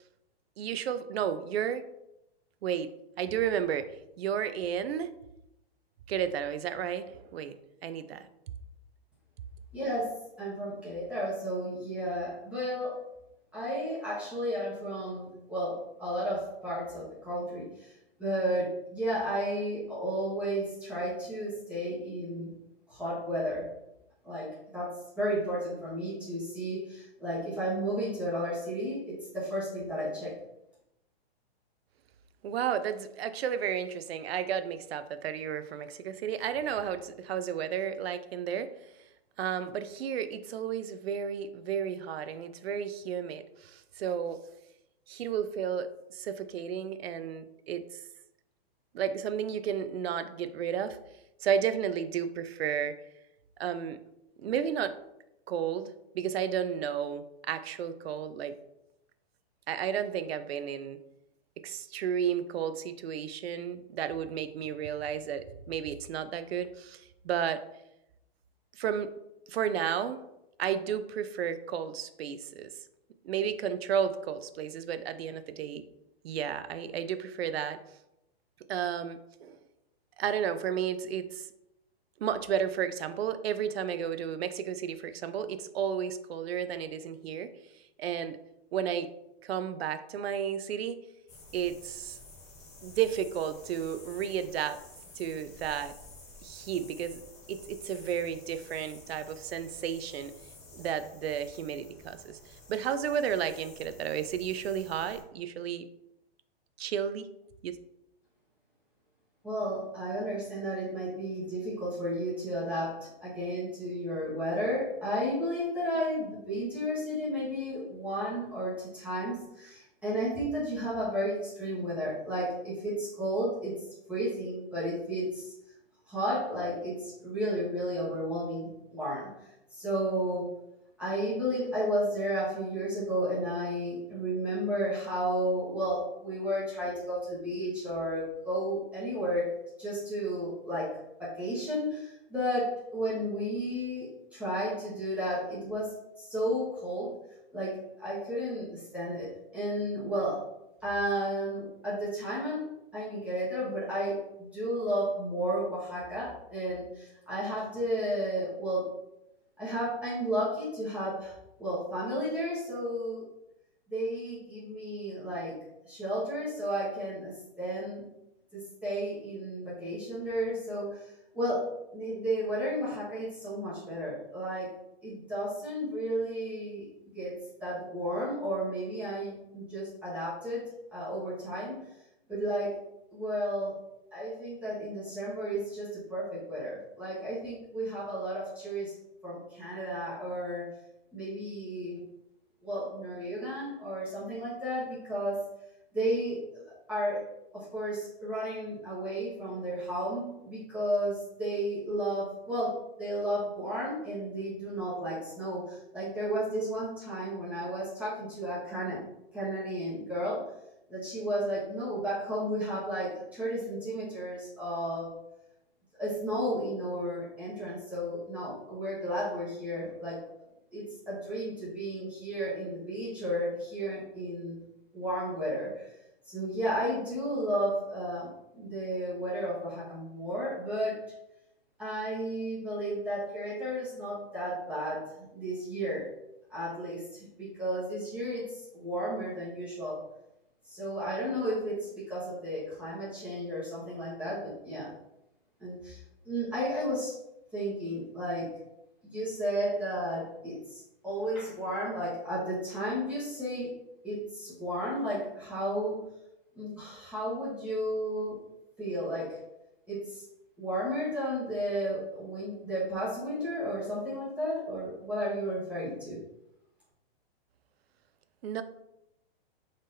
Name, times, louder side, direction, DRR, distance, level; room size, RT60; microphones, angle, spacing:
voice 1, 0.6-1.8 2.6-2.9 3.2-3.9 4.2-5.1 6.1-7.6 7.8-8.3 32.4-38.7 39.4-44.4 45.1-48.0 48.9-51.0 51.4-53.0 53.6-54.0 54.4-54.9 55.5-58.6 59.7-61.0 61.6-67.6 68.7-69.1 69.5-70.2 70.6-72.7 73.2-75.9 76.2-77.8 78.7-79.6 80.2-81.5 82.2-87.5 88.0-88.4 88.7-89.1 89.4-91.0 91.5-92.2 92.8-94.8 95.2-95.9 96.4-97.2 97.5-100.3 100.7-105.9 106.8-107.3 107.6-107.8 268.4-268.6, right 8 dB, 70° right, 12 dB, 0.5 m, -32 dB
voice 2, 9.7-13.0 13.5-17.9 18.2-22.5 22.9-23.7 24.2-24.5 24.7-30.3 109.4-123.7 124.1-125.5 126.1-129.3 129.7-130.5 131.0-139.5 139.8-147.1 147.5-150.5 150.8-152.6 152.9-158.9 159.6-161.3 161.6-163.2 163.9-165.5 165.8-168.0 168.5-171.7 171.9-176.8 177.1-177.3 177.6-181.8 182.3-182.8 183.1-183.8 184.1-188.9 189.2-190.7 191.1-192.0 192.6-195.4 195.9-196.6 196.9-197.3 197.5-209.0 209.3-210.4 210.9-215.2 216.0-220.2 220.7-224.6 224.9-225.9 226.3-231.1 231.8-236.1 236.5-240.0 240.6-244.9 245.6-246.0 246.2-247.1 247.5-248.5 249.0-253.7 254.0-256.0 256.6-258.4 258.8-259.4 259.9-260.2 260.6-266.2, equal, 5° right, -10 dB, 1.1 m, -33 dB
sound 1, 91.3-105.2, left 2 dB, 15° left, 0.3 m, -52 dB
3.8 x 3.5 x 2.6 m, 0.85 s
hypercardioid pair, 155°, 32 cm